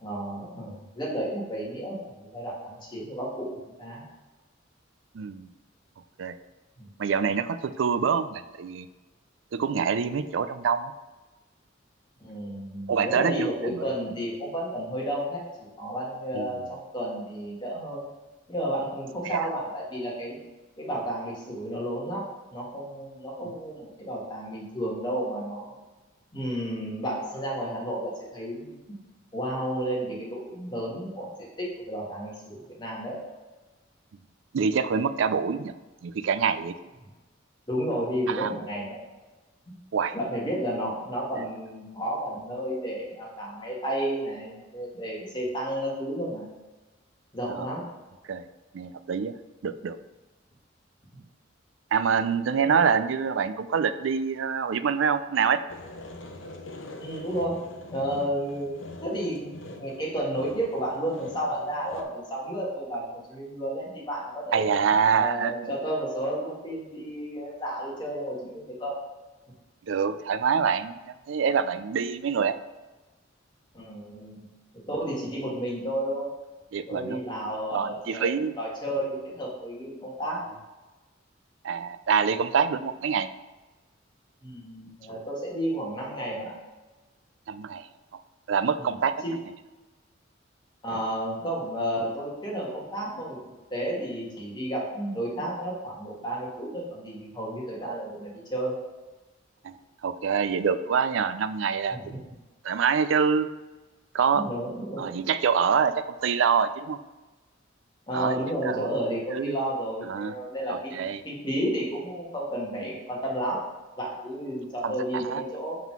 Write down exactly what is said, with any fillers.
Ờ, ừm, rất là rất có ý nghĩa trong cái giai đoạn kháng chiến của các cụ chúng ta ấy. Ừm, ô kê. Ừm. Mà dạo này nó có thưa thưa bớt hông bạn? Tại vì tôi cũng ngại đi mấy chỗ đông đông á. Ừm, Ủa, bạn tới đó chưa? thì cuối Lần rồi. tuần thì cũng vẫn còn hơi đông đấy, chỉ có ban ơ, Ừm. trong tuần thì đỡ hơn. Nhưng mà bạn, ừm, không sao đâu bạn, tại vì là cái cái bảo tàng lịch sử ấy nó lớn lắm, nó không nó Ừm. không như là một cái bảo tàng bình thường đâu mà nó ừm, bạn sẽ ra ngoài Hà Nội bạn sẽ thấy wow lên vì cái độ lớn của diện tích của cái bảo tàng lịch sử Việt Nam đấy. Ừm, đi chắc phải mất cả buổi nhỉ? Nhiều khi cả ngày vậy? Đúng rồi, đi thì mất một ngày đấy. Uầy. Bạn phải biết là nó nó còn có cả nơi để, à, cả máy bay này, để để xe tăng các thứ cơ mà, rộng Ờ, lắm. ô kê, nghe hợp lý á, được, được. À, mà tôi nghe nói là hình như bạn cũng có lịch đi, ơ, Hồ Chí Minh phải hông? Nào ấy? Ừm, đúng rồi. Ờ, thế thì, ừm, cái tuần nối tiếp của bạn luôn, tuần sau bạn ra, đúng không? Tuần sau nữa tôi vào Hồ Chí Minh luôn ấy, thì bạn có Ây thể, da! ờ, cho tôi một số thông tin đi, ơ, dạo, đi chơi trong Hồ Chí Minh được không? Ừm. Được, thoải mái bạn. Thế ý là bạn đi mấy người ấy? Ừm, tôi thì chỉ đi một mình tôi thôi. Đi một Tôi mình đi luôn? vào, Rồi, ờ, chi phí? ờ, vào chơi kết hợp với công tác à. À, à, đi công tác đúng hông? Mấy ngày? Ừm, ờ, tôi sẽ đi khoảng năm ngày bạn ạ. năm ngày, ồ, là mất công Ừm, tác hết năm chi ngày hả? Ờ, không, ờ, tôi kết hợp công tác thôi, thực tế thì chỉ đi gặp, ừm, đối tác mất khoảng độ ba mươi phút thôi, còn thì hầu như thời gian là dùng để đi chơi. À, ô kê, vậy được quá nhỉ, năm ngày là cũng thoải mái á chứ. Có Đúng, đúng ờ, rồi. vậy chắc chỗ ở là chắc công ty lo rồi chứ, đúng hông? Ờ, Rồi, đúng chắc rồi, là chỗ ở thì công ty lo rồi, à, nên nên là ô kinh kê. kinh phí thì cũng không cần phải quan tâm lắm, bạn cứ cho Thông tôi đi những cái thả. chỗ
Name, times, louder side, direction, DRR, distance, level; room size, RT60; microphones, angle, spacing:
voice 1, 0.0-3.5 3.8-4.0 6.8-6.9 12.2-15.5 15.8-18.0 18.5-20.4 20.8-25.7 26.3-28.8 29.3-31.3 31.6-33.2 37.7-39.0 39.7-39.8 40.1-46.5 47.3-47.9 52.5-52.9 57.0-57.6 57.9-64.7 65.2-69.0 73.7-74.5 74.9-76.3 76.9-80.6 84.4-86.5 88.8-88.9 89.2-89.3 90.8-93.4 93.7-98.7 104.3-105.1 108.1-113.7 114.0-115.8, right 1 dB, 25° left, -4 dB, 1.9 m, -32 dB
voice 2, 5.1-5.5 6.2-6.3 7.0-8.9 9.5-10.9 12.9-13.8 16.3-16.5 19.3-19.5 34.5-35.7 36.0-36.8 38.3-38.6 39.9-40.2 41.4-41.5 47.5-47.7 48.3-48.5 48.7-49.3 49.6-50.0 51.9-55.6 64.5-65.7 69.9-72.6 76.7-77.2 77.7-78.6 80.3-80.4 81.6-83.3 87.5-87.9 88.5-89.2 99.6-99.8 100.0-102.0 102.6-103.5 104.1-104.5 105.0-107.0 108.1-108.4 108.6-109.0 109.3-109.6 110.1-110.3 110.9-111.2 114.8-115.4, right 6 dB, 70° right, 12 dB, 0.4 m, -26 dB
sound 1, 55.7-62.0, left 2 dB, 80° left, 0.7 m, -43 dB
5.6 x 3.8 x 6.0 m, 1.2 s
head